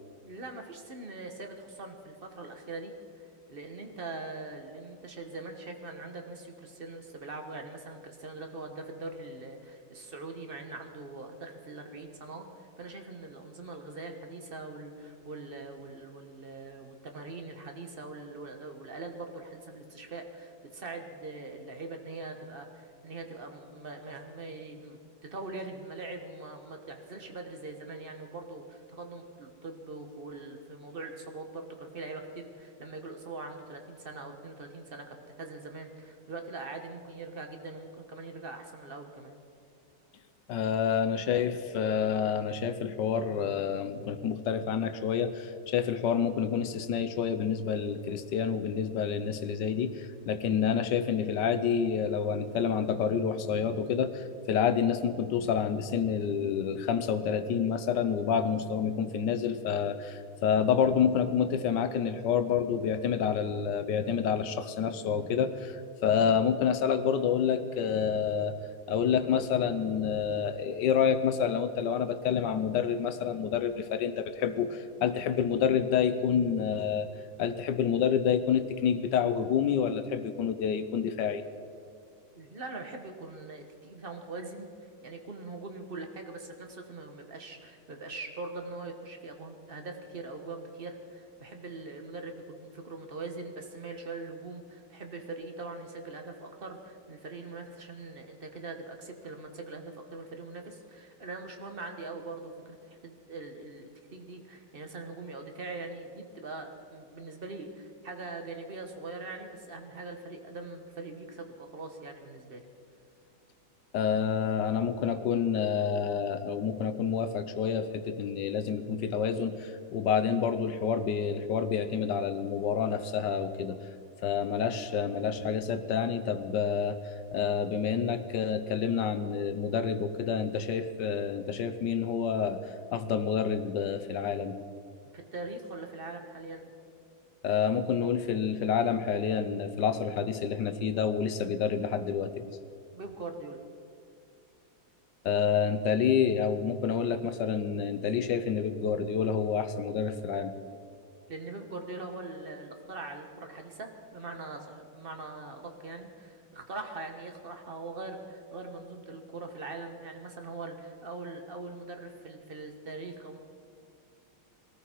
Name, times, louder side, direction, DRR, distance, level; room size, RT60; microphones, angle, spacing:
voice 1, 0.2-39.4 82.3-112.6 135.1-136.7 142.9-143.6 151.3-163.4, right 3 dB, 30° right, 5 dB, 1.3 m, -42 dB
voice 2, 40.5-68.5 68.9-77.1 77.4-81.4 113.9-123.8 124.2-127.0 127.3-134.6 137.4-142.5 145.2-150.5, left 7 dB, 65° left, 11 dB, 1.3 m, -28 dB
21.5 x 14.0 x 4.6 m, 2.4 s
omnidirectional pair, 2.3 m